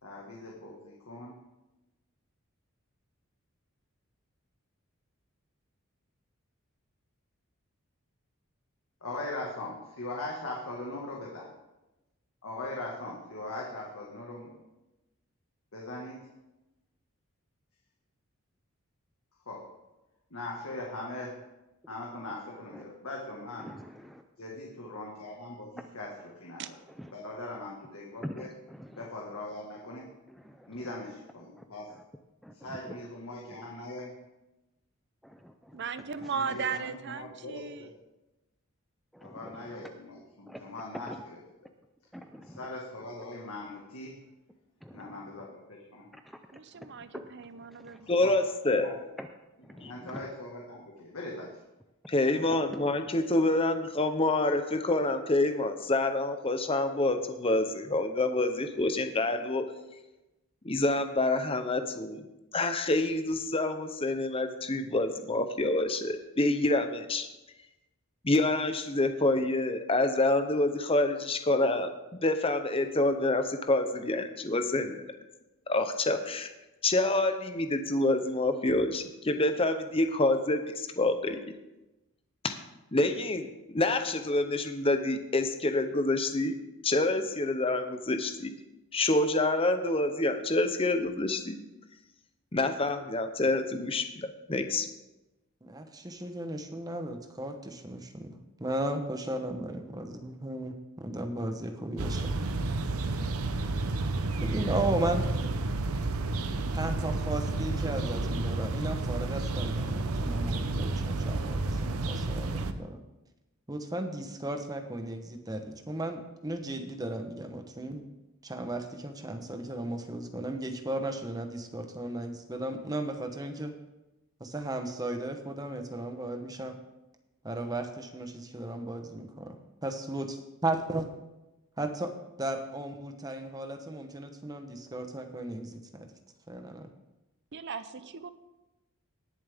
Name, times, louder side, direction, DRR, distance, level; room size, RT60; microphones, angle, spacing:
voice 1, 0.0-1.3 9.0-11.5 12.4-14.5 15.7-16.2 19.5-19.6 20.3-21.3 21.9-23.7 24.4-25.7 25.9-26.6 27.1-28.5 29.0-30.1 30.7-31.9 32.6-34.1 36.3-37.9 39.2-41.1 42.4-44.2 44.9-46.1 48.0-48.3 48.8-48.9 49.7-51.5, left 2 dB, 75° left, -3 dB, 1.7 m, -40 dB
voice 2, 23.6-24.2 26.9-27.1 28.2-29.1 30.3-30.9 31.6-31.7 31.9-32.0 32.4-32.9 35.2-35.8 36.2-36.3 39.1-39.9 40.5-40.6 41.1-41.2 42.1-42.7 44.8-45.2 46.2-46.4 46.7-48.0 49.2-49.3 49.6-50.3 52.4-53.1, equal, ahead, 5 dB, 0.4 m, -46 dB
voice 3, 35.7-37.9 46.5-48.1 137.5-138.3, right 6 dB, 55° right, 13 dB, 0.6 m, -37 dB
voice 4, 48.1-48.9 52.1-59.6 60.6-62.2 62.5-67.3 68.2-75.0 75.7-76.5 76.8-81.4 82.4-82.6 82.9-86.6 86.8-88.5 88.9-91.6 92.5-94.9, left 2 dB, 25° left, 7 dB, 0.8 m, -27 dB
voice 5, 95.6-102.3 104.4-105.3 106.7-113.0 113.7-118.1 118.4-123.7 124.4-126.8 127.4-130.3 130.6-131.0 131.8-132.1 132.4-136.1 136.5-136.9, right 1 dB, 15° right, 5 dB, 1.0 m, -35 dB
sound 1, 102.0-112.7, right 2 dB, 85° right, 0.8 m, -31 dB
19.0 x 7.2 x 3.6 m, 1.0 s
head